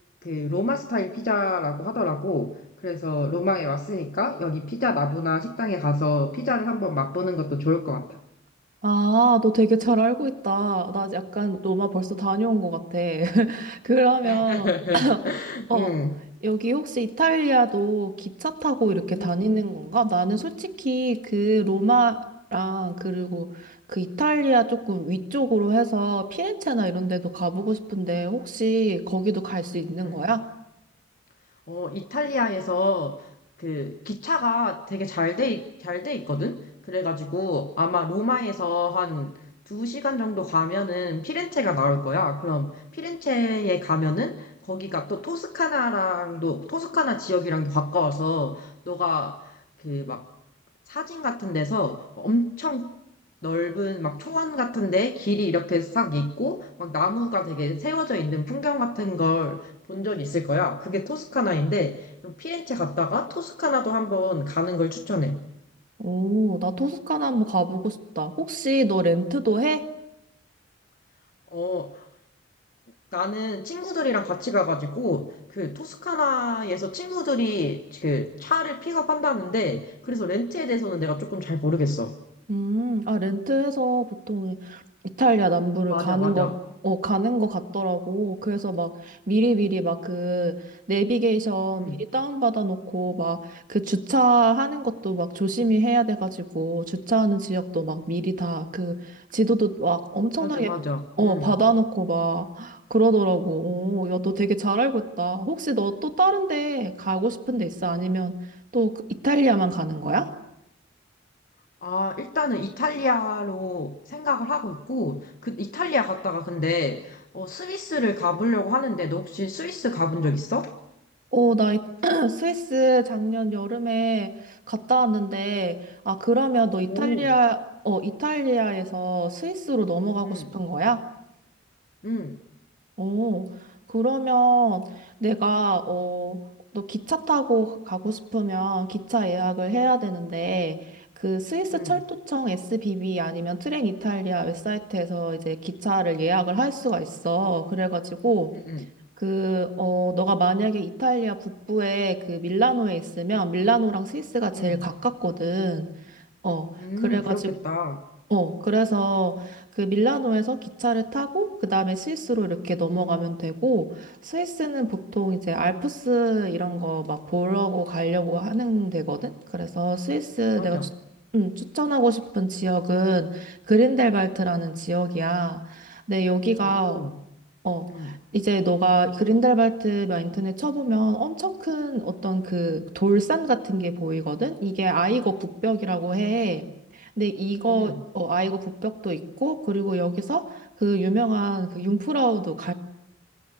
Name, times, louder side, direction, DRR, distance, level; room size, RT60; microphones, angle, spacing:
voice 1, 0.2-8.2 14.2-16.2 19.1-19.3 30.0-30.1 31.7-33.3 33.6-39.4 39.7-50.3 50.9-52.9 53.4-65.4 71.5-72.0 73.1-82.2 85.9-86.5 91.7-92.0 100.4-101.6 111.8-120.7 126.9-127.3 130.2-130.5 132.0-132.4 141.7-142.0 148.7-148.8 154.5-154.8 156.8-158.0 170.6-170.9 176.6-177.2 177.9-178.2 187.7-188.0, left 3 dB, 45° left, 7 dB, 1.2 m, -26 dB
voice 2, 8.8-14.7 14.9-15.2 15.7-15.9 16.4-22.2 22.5-30.4 66.0-69.8 82.5-84.8 85.2-86.5 86.8-90.5 90.9-100.7 101.2-108.3 108.7-108.9 109.2-110.3 121.3-124.3 124.7-125.8 126.1-127.6 127.8-131.0 133.0-133.5 133.9-134.8 135.2-136.4 136.7-140.8 141.2-148.5 149.2-155.9 156.4-156.7 157.0-157.4 158.3-170.8 171.3-177.0 177.6-186.6 187.0-192.7, right 2 dB, 45° right, 8 dB, 1.9 m, -24 dB
27.5 x 25.5 x 8.0 m, 0.81 s
head